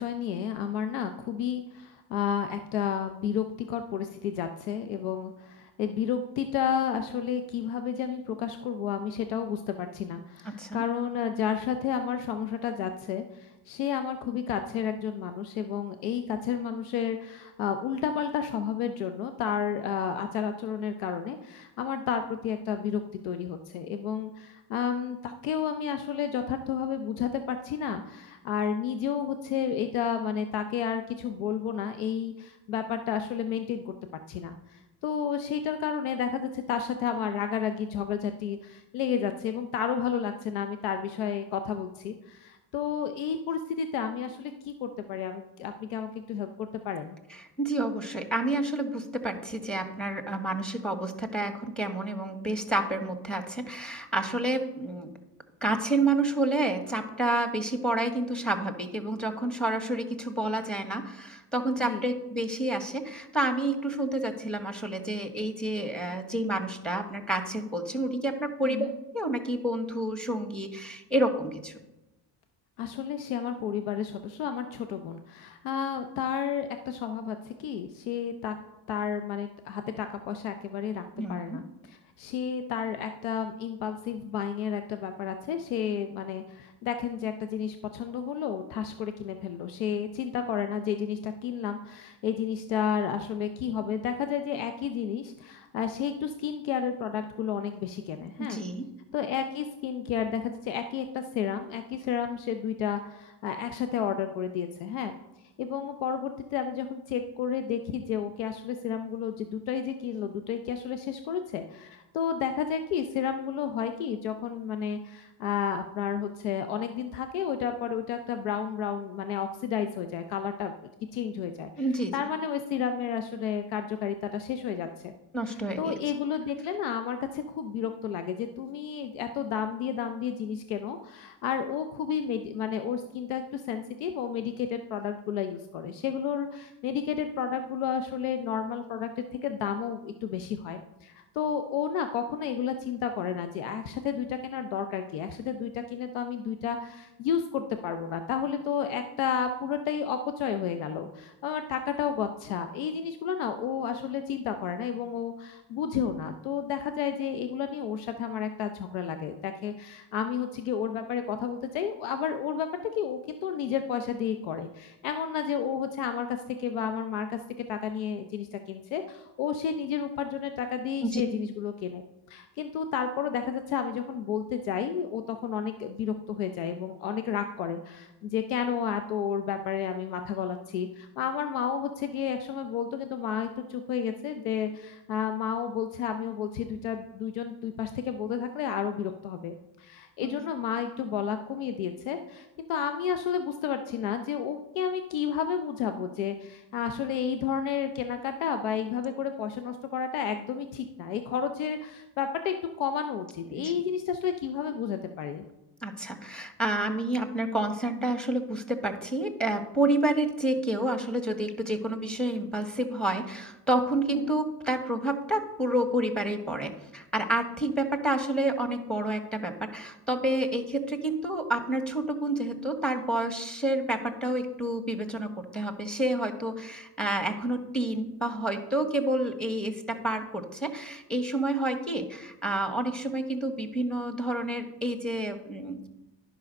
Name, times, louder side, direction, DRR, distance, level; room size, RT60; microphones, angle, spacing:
voice 1, 0.0-33.9 34.3-47.2 61.8-62.0 68.6-68.9 72.8-78.5 78.9-81.6 81.9-98.6 99.1-105.1 105.6-120.7 121.1-121.8 122.1-125.1 125.4-162.7 162.9-167.4 167.7-205.4 214.1-214.4, left 8 dB, 90° left, 8 dB, 0.7 m, -31 dB
voice 2, 10.4-10.8 47.4-55.1 55.6-68.9 69.1-71.7 81.2-81.6 98.4-98.9 121.8-122.1 125.3-125.9 171.0-171.2 190.2-190.3 203.5-203.6 205.8-235.9, right 1 dB, ahead, 4 dB, 1.6 m, -29 dB
10.5 x 5.6 x 5.2 m, 0.96 s
supercardioid pair, 55°, 50 cm